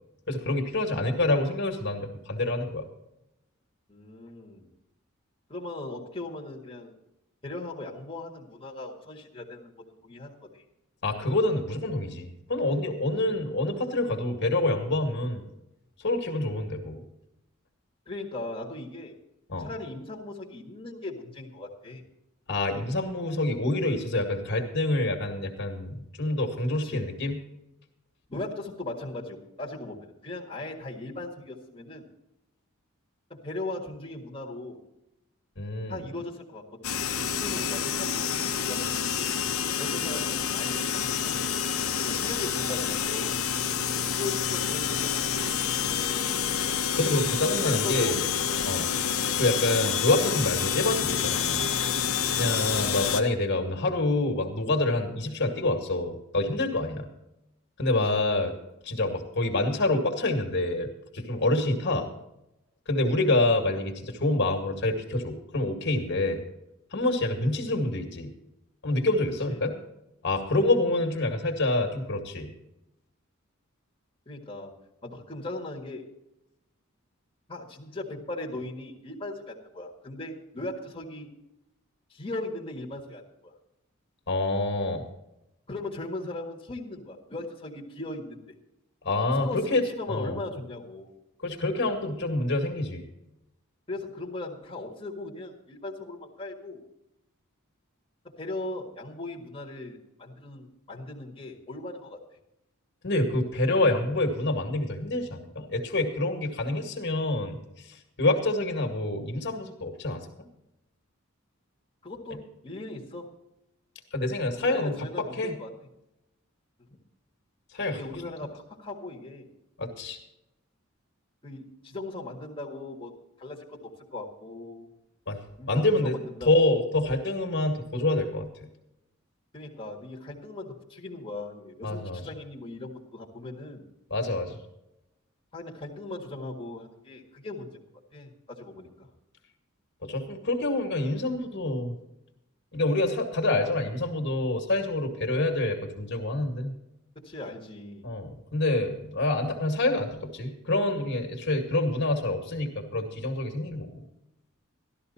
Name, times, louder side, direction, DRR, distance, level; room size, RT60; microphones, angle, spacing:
voice 1, 0.3-2.8 11.0-15.4 16.0-17.0 19.5-19.7 22.5-27.4 35.6-36.0 47.0-48.2 48.7-48.9 49.4-51.7 52.3-57.1 57.8-58.5 58.8-62.1 62.9-66.4 66.9-68.3 68.8-69.7 70.2-72.5 84.3-85.0 89.0-90.4 91.4-93.0 103.0-110.3 114.1-115.6 117.7-118.3 119.8-120.2 125.3-125.4 125.7-128.5 131.8-132.3 134.1-134.6 140.0-141.9 142.7-146.7 148.0-154.0, left 2 dB, 55° left, 4 dB, 2.0 m, -27 dB
voice 2, 3.9-4.7 5.5-6.9 7.4-10.6 13.3-13.4 18.0-19.1 19.6-22.0 26.8-27.0 28.3-32.0 33.3-34.8 35.9-39.3 39.8-41.6 42.0-43.3 44.1-46.2 47.6-48.2 49.2-49.3 52.2-52.7 56.8-57.0 69.5-69.6 74.2-74.7 75.0-76.0 77.5-81.3 82.1-83.5 85.7-88.4 89.4-91.1 93.9-96.8 98.2-102.2 112.0-113.3 114.6-115.7 117.9-119.5 121.4-123.1 123.4-124.9 125.6-126.9 129.5-133.9 135.5-137.8 138.1-139.1 147.1-148.0, left 2 dB, 25° left, -2 dB, 1.7 m, -39 dB
sound 1, 36.8-53.2, left 7 dB, 80° left, 1.0 m, -28 dB
13.5 x 12.5 x 4.2 m, 0.87 s
head